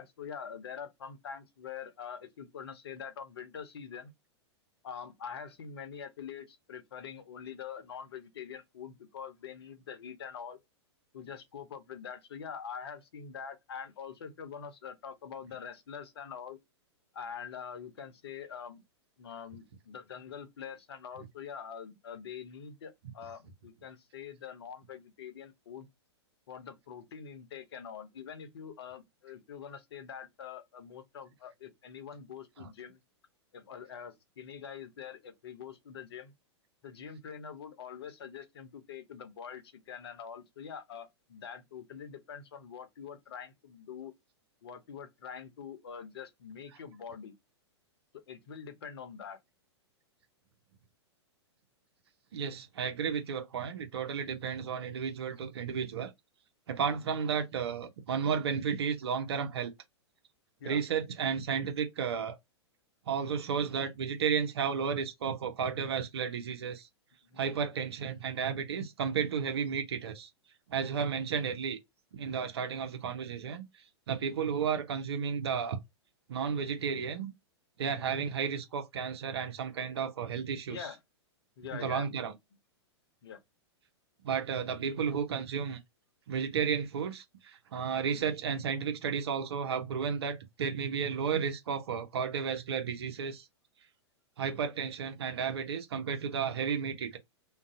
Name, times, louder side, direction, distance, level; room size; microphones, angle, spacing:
voice 1, 0.0-4.1 4.8-10.6 11.1-16.6 17.1-18.8 19.2-25.9 26.5-33.0 33.5-36.3 36.8-44.1 44.6-47.3 48.3-49.4 54.5-54.7 60.6-60.8 67.3-67.6 70.9-71.1 74.2-74.5 78.0-78.2 80.7-81.0 81.6-82.3 83.2-83.4 87.9-88.2, left 7 dB, 60° left, 0.8 m, -45 dB
voice 2, 52.3-56.1 56.7-59.7 60.6-62.4 63.1-66.9 67.3-70.3 70.7-71.8 72.1-73.7 74.1-75.8 76.3-77.3 77.8-80.9 81.7-82.3 84.2-85.8 86.3-93.5 94.4-97.2, right 7 dB, 65° right, 0.7 m, -33 dB
2.6 x 2.2 x 3.6 m
figure-of-eight pair, 105°, 15 cm